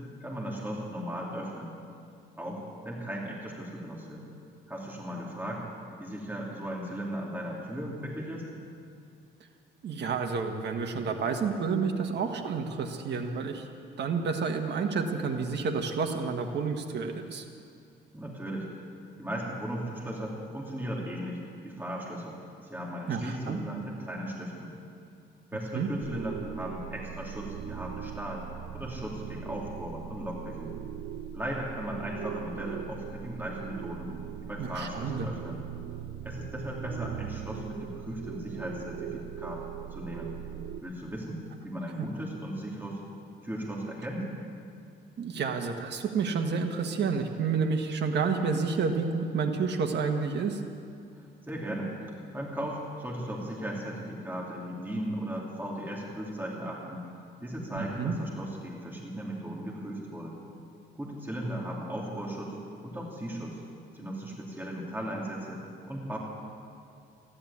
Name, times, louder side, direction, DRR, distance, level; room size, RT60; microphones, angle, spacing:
voice 1, 0.2-1.7 2.4-4.3 4.7-5.6 6.0-8.4 18.1-18.7 19.2-22.4 22.6-24.7 25.5-28.5 28.7-30.7 31.3-34.1 34.4-35.6 36.2-39.6 39.9-40.3 40.8-43.0 43.4-44.3 51.2-51.9 52.3-57.0 57.4-60.4 60.9-63.6 63.9-66.2, equal, 10° right, -3 dB, 3.2 m, -37 dB
voice 2, 9.8-13.6 14.0-17.4 23.1-23.6 25.7-25.9 34.6-35.3 42.0-42.1 45.2-50.6 57.7-58.1, right 5 dB, 60° right, 4 dB, 1.4 m, -30 dB
sound 1, 26.0-40.8, right 10 dB, 80° right, 0.6 m, -40 dB
14.0 x 11.5 x 8.5 m, 2.4 s
cardioid pair, 90°, 20 cm